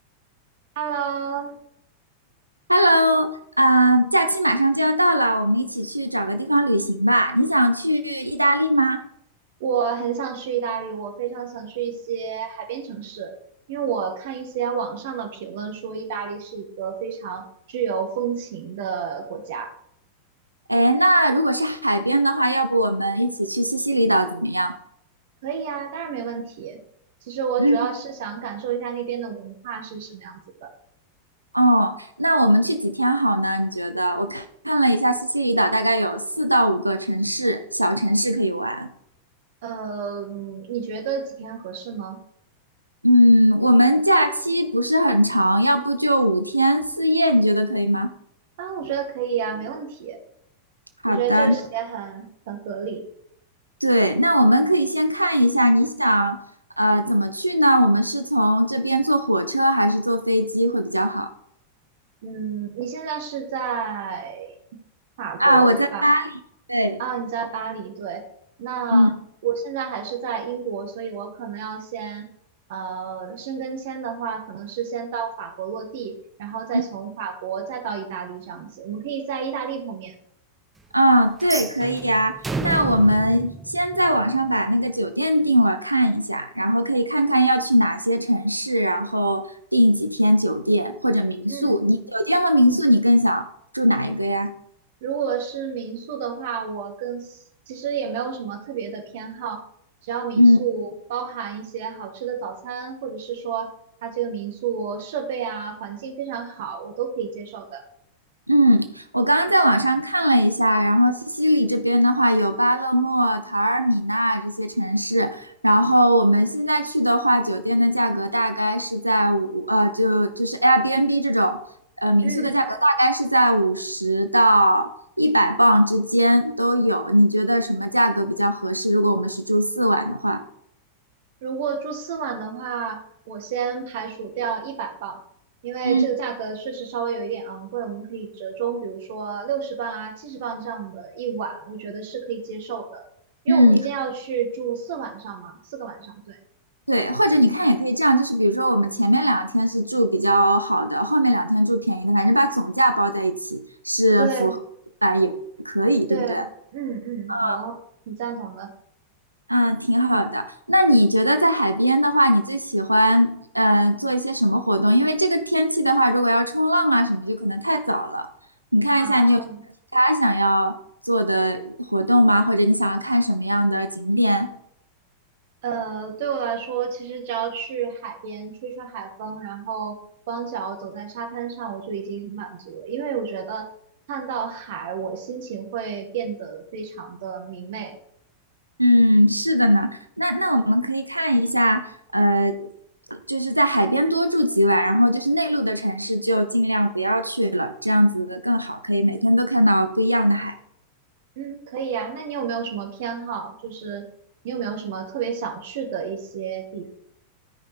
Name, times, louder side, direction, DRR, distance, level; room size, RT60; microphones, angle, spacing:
voice 1, 0.7-1.6 9.6-13.3 13.7-19.7 25.4-26.8 27.2-30.7 39.6-42.2 48.6-50.2 51.1-53.1 62.2-64.6 65.2-66.1 67.0-68.3 68.6-69.1 69.4-72.3 72.7-80.1 91.5-91.8 95.0-97.4 97.7-99.6 100.0-103.7 104.0-107.8 122.2-122.5 131.4-135.2 135.6-143.0 143.4-146.4 154.2-154.6 156.1-157.8 158.1-158.7 169.0-169.6 175.6-180.0 180.3-183.7 184.1-188.0 201.4-204.1 204.4-206.9, right 7 dB, 55° right, 5 dB, 1.7 m, -30 dB
voice 2, 2.7-3.3 3.6-9.0 20.7-24.8 27.6-27.8 31.5-38.9 43.0-48.1 51.0-51.5 53.8-56.4 56.8-61.3 65.4-66.3 66.7-67.0 68.9-69.1 76.7-76.8 80.9-89.4 89.7-93.5 93.7-94.5 100.4-100.6 108.5-121.6 122.0-130.4 135.8-136.0 143.5-143.8 146.9-154.5 155.0-155.3 155.6-156.4 157.3-157.6 159.5-168.3 168.7-169.4 169.9-170.8 171.0-174.5 188.8-192.7 193.1-200.6, equal, 85° right, 9 dB, 0.5 m, -20 dB
sound 1, 81.4-84.5, right 3 dB, 10° right, 0.8 m, -32 dB
13.0 x 5.4 x 4.2 m, 0.72 s
figure-of-eight pair, 90°, 0 cm